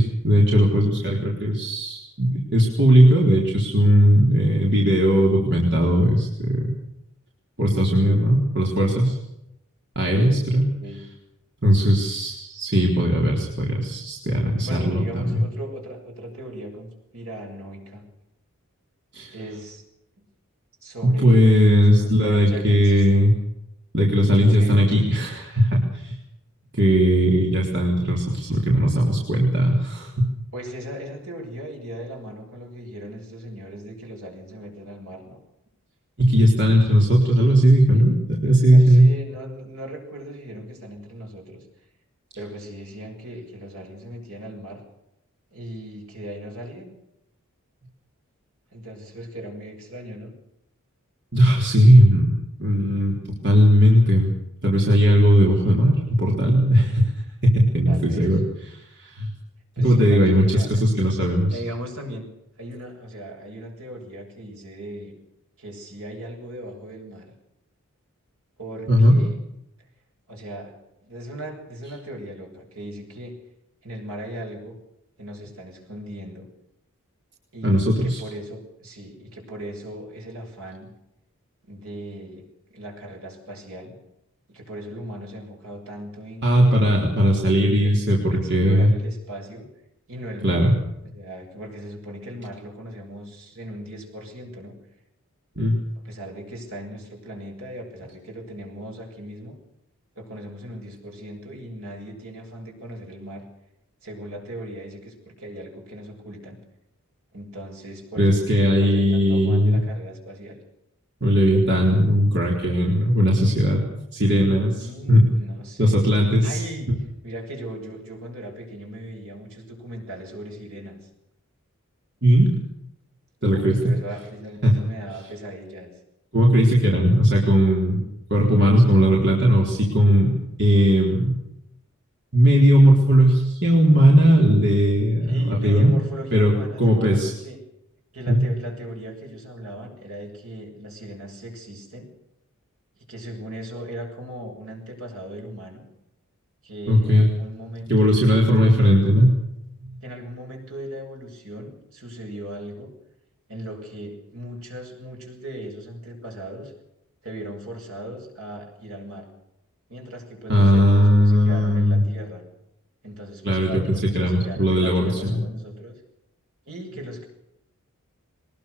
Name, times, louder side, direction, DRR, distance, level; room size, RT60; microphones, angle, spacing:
voice 1, 0.0-6.7 7.6-9.2 10.0-10.6 11.6-15.4 19.1-19.3 21.0-23.3 23.9-26.1 26.7-30.3 36.2-39.1 51.3-53.2 53.4-54.3 54.6-57.1 57.4-58.4 59.0-59.3 59.8-61.6 68.9-69.2 77.6-78.2 86.4-88.9 90.4-90.7 95.6-95.8 108.2-109.8 111.2-113.8 114.1-115.3 115.8-116.6 122.2-122.5 123.4-123.8 124.6-124.8 126.3-128.0 128.3-131.4 132.3-136.0 136.3-136.5 136.8-137.3 138.3-138.5 146.9-147.3 147.9-149.3 149.8-150.0 160.5-162.0 163.4-165.4, equal, 50° right, -2 dB, 4.1 m, -18 dB
voice 2, 14.6-18.1 19.3-19.8 20.2-20.3 20.8-23.2 24.5-24.9 30.5-35.4 37.9-38.0 38.7-41.7 42.4-44.9 45.5-46.9 48.7-50.3 57.6-58.4 59.8-60.7 61.1-61.2 61.5-62.3 62.6-65.2 65.6-67.3 68.6-69.4 70.3-73.4 73.8-74.8 75.2-76.5 77.5-80.9 81.6-82.4 82.7-84.0 84.5-86.9 87.8-88.0 88.3-89.7 90.1-90.7 91.0-94.8 96.0-99.6 100.2-103.4 104.0-106.6 107.3-110.6 114.8-121.1 123.4-125.9 135.2-137.6 138.1-142.1 143.0-145.9 146.6-149.0 150.0-152.9 153.5-156.7 157.2-159.3 159.9-162.4 163.0-165.9 166.7-167.3, right 1 dB, 75° right, 2 dB, 7.3 m, -38 dB
23.0 x 20.0 x 6.8 m, 0.82 s
head